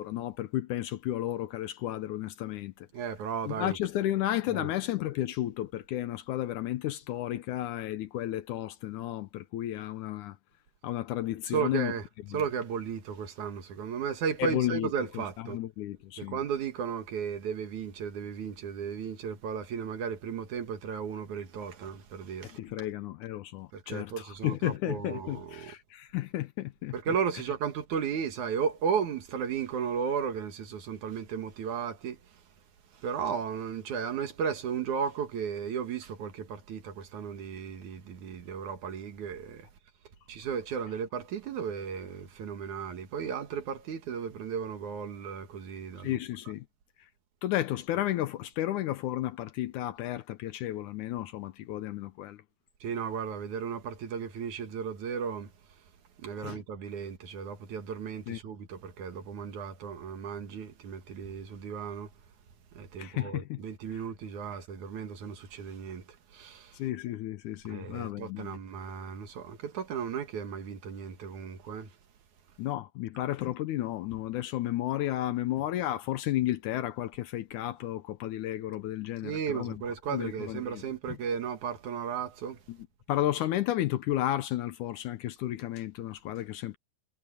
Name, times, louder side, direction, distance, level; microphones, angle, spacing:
voice 1, 0.0-2.7 3.5-10.4 10.8-11.9 12.3-12.4 14.4-16.4 22.4-27.0 46.0-46.7 47.4-52.4 56.4-56.6 58.3-58.4 63.0-63.6 66.7-68.6 72.6-79.8 80.1-81.2 82.7-82.8 83.1-86.8, left 14 dB, 75° left, 2.1 m, -33 dB
voice 2, 2.9-3.8 4.5-4.7 11.5-12.1 12.3-15.6 16.2-22.6 23.7-25.7 26.9-32.2 32.9-39.7 40.3-46.2 52.8-55.5 56.2-62.1 62.7-66.0 66.3-66.8 67.6-71.9 79.2-82.6, right 7 dB, 65° right, 2.9 m, -35 dB
omnidirectional pair, 3.9 m